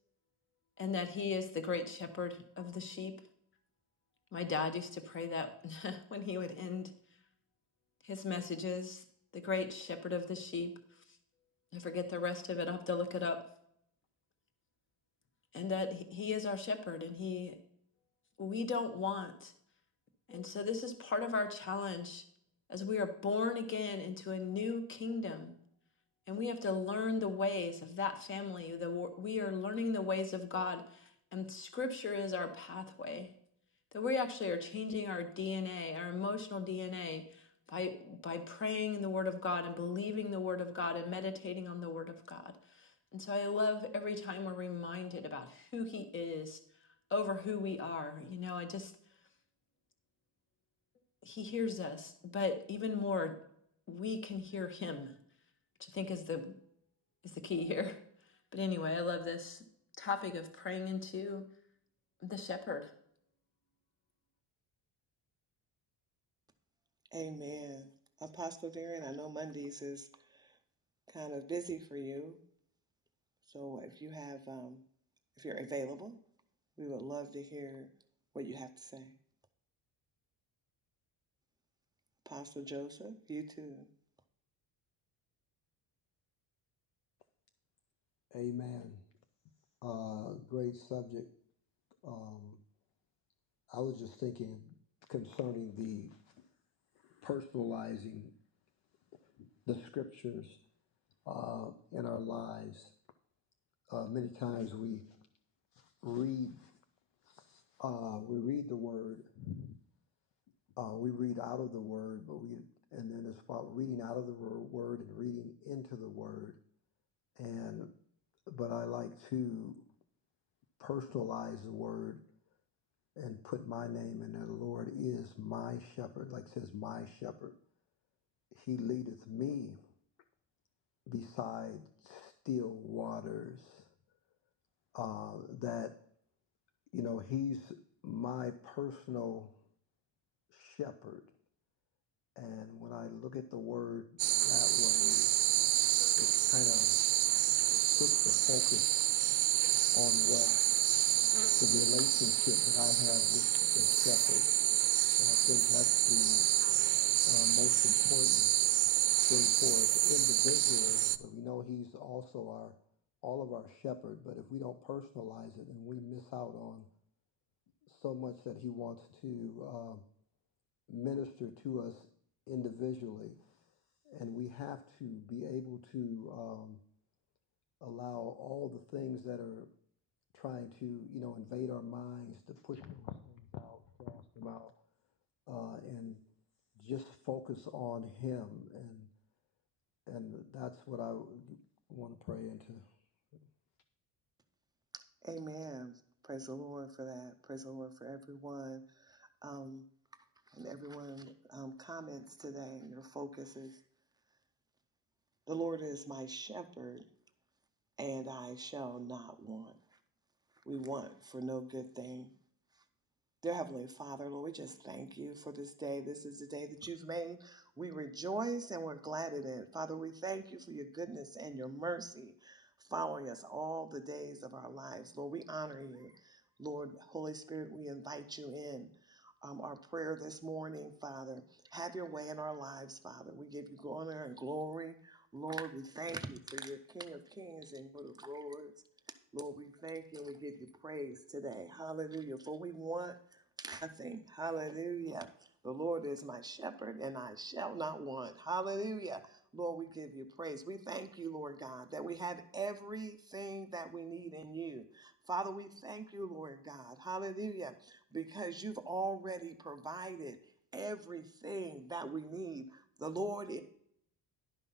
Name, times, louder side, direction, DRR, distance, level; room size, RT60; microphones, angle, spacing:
voice 1, 0.8-3.1 4.3-6.9 8.0-9.0 9.3-10.7 11.7-13.4 15.5-17.6 18.4-19.5 20.3-22.2 22.7-25.5 26.3-33.3 33.9-37.4 37.7-46.6 47.1-48.9 51.2-53.3 53.9-55.1 55.8-56.6 57.2-58.0 58.5-59.6 60.0-61.5 62.2-62.9, left 4 dB, 25° left, 8 dB, 1.0 m, -37 dB
voice 2, 67.1-67.9 68.2-70.6 71.1-72.4 73.5-74.8 75.4-76.2 76.8-77.9 78.3-79.1 82.3-83.9 195.2-199.8 200.5-203.8 205.5-207.0 208.0-209.7 210.7-212.3 213.4-238.7 239.1-245.3 245.6-260.4 260.7-263.6, right 2 dB, 10° right, 6 dB, 0.4 m, -42 dB
voice 3, 88.3-89.0 89.8-91.3 92.0-92.6 93.7-94.7 95.1-96.5 97.0-98.3 99.4-100.6 101.3-102.9 103.9-105.2 105.7-106.8 107.2-109.8 110.8-112.7 112.9-116.5 117.4-117.9 118.5-119.8 120.8-122.2 123.2-127.5 128.5-129.9 131.1-133.9 134.9-136.0 136.9-139.5 140.5-141.2 142.4-144.1 144.4-145.3 146.2-147.0 147.5-149.1 149.9-150.6 151.6-154.5 155.2-156.5 157.2-158.6 159.3-162.7 163.2-166.9 167.9-170.0 170.9-172.1 172.5-173.6 174.1-176.8 177.8-179.7 180.3-184.7 185.5-186.2 186.8-189.1 190.1-191.6 191.9-192.9, left 9 dB, 65° left, 10 dB, 0.7 m, -41 dB
sound 1, 144.2-161.2, right 16 dB, 65° right, 0.6 m, -28 dB
11.5 x 5.4 x 5.5 m, 0.65 s
cardioid pair, 170°, 46 cm